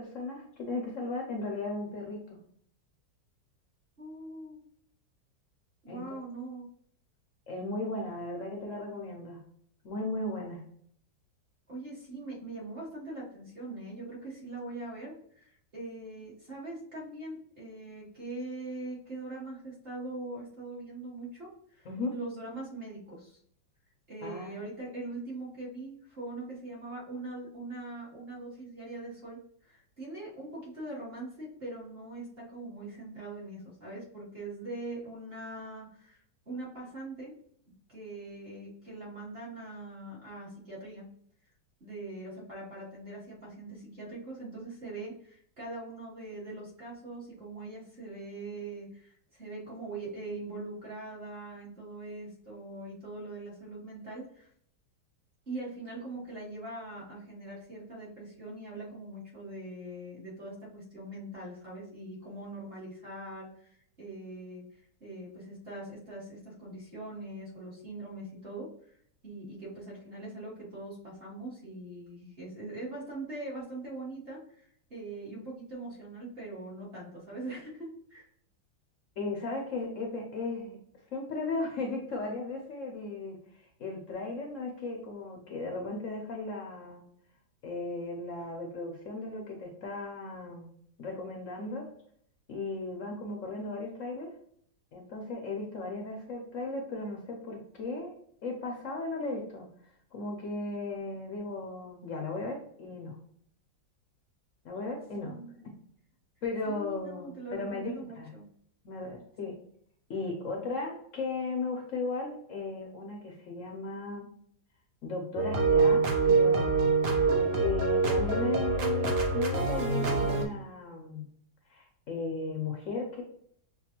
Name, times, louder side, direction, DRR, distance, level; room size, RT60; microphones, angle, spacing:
voice 1, 0.0-2.4 5.9-6.0 7.5-9.4 9.8-10.6 21.9-22.1 24.2-24.6 79.2-80.8 81.1-87.0 87.6-90.7 91.0-91.9 92.5-94.3 94.9-98.1 98.4-99.7 100.1-103.2 104.6-105.3 106.4-108.3 108.8-109.6 110.1-114.3 115.0-116.6 117.4-121.3 121.7-123.2, left 3 dB, 65° left, 1 dB, 0.8 m, -36 dB
voice 2, 4.0-4.6 5.8-6.7 11.7-23.4 24.1-37.3 37.9-41.1 41.8-54.5 55.5-64.6 65.0-69.0 69.2-78.3 105.2-105.7 106.7-108.4, right 2 dB, 35° right, -6 dB, 1.3 m, -42 dB
sound 1, 115.4-120.4, right 4 dB, 75° right, 0.5 m, -25 dB
6.4 x 2.3 x 2.8 m, 0.65 s
omnidirectional pair, 1.9 m